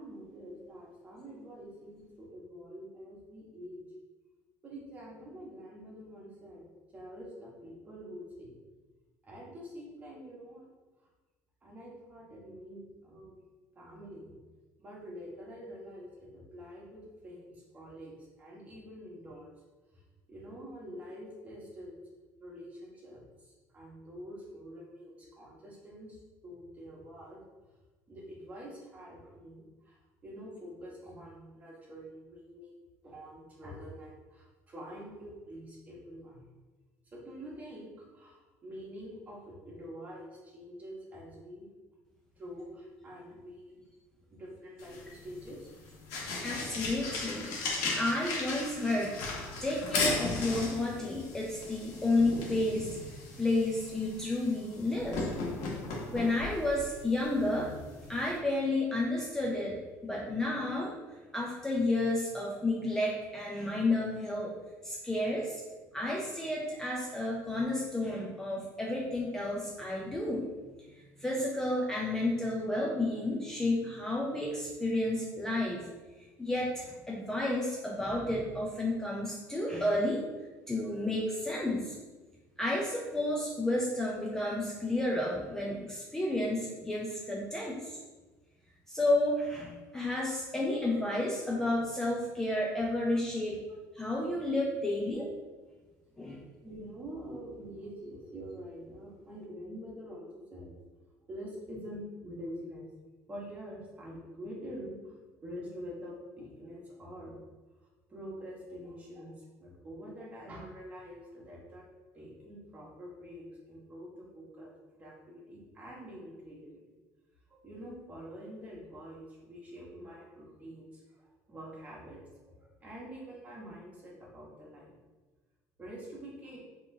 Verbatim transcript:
noticed that some advice seems to evolve as we age. For example, my grandmother once said, cherish the people who stay. At the same time, you know, and I thought it meant uh, family. But later I realized it applied with friends, colleagues, and even mentors. You know, life tested relationships, and those who remains consistent to their worth. The advice had me, you know, focus on nurturing meaning bonds rather than trying to please everyone. So, do you think meaning of advice changes as we grow and we different life stages? Absolutely. I once heard, take care of your body. It's the only place, place you truly live. When I was younger, I barely understood it, but now, after years of neglect and minor health scares, I see it as a cornerstone of everything else I do. Physical and mental well being shape how we experience life, yet, advice about it often comes too early to make sense. I suppose wisdom becomes clearer when experience gives context. So, has any advice about self care ever reshaped how you live daily? You know, uh, yes, yes, you're right. Uh, my grandmother also said, rest isn't laziness. For years, I equated rest with a weakness or procrastinations, but over the time, I realized that the taking proper breaks improve the focus, productivity, and even creativity. You know, following the advice reshaped my routines, work habits, and even my mindset about the life. Rest became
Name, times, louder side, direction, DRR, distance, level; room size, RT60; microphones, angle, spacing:
voice 1, 0.0-3.9 4.6-6.7 6.9-8.6 9.2-10.7 11.6-13.4 13.7-14.4 14.8-19.5 19.9-20.0 20.3-22.0 22.4-26.2 26.4-27.4 28.1-32.7 33.0-36.4 37.1-41.7 42.4-43.8 44.3-45.7 94.4-94.5 96.6-100.7 101.3-102.9 103.3-107.4 108.1-111.8 112.1-116.8 117.5-124.9 125.8-126.6, equal, 25° right, -3 dB, 1.2 m, -46 dB
sound 1, 44.8-58.4, left 3 dB, 75° left, 1.3 m, -37 dB
voice 2, 46.4-49.2 49.6-53.0 53.4-55.2 56.1-57.7 58.1-60.9 61.3-64.5 64.8-65.6 65.9-70.5 70.9-75.8 76.4-80.2 80.7-82.0 82.6-88.0 88.9-93.6 93.9-95.3 96.2-96.4, left 2 dB, 10° left, -3 dB, 0.5 m, -31 dB
5.8 x 3.0 x 2.7 m, 1.3 s
cardioid pair, 145°, 6 cm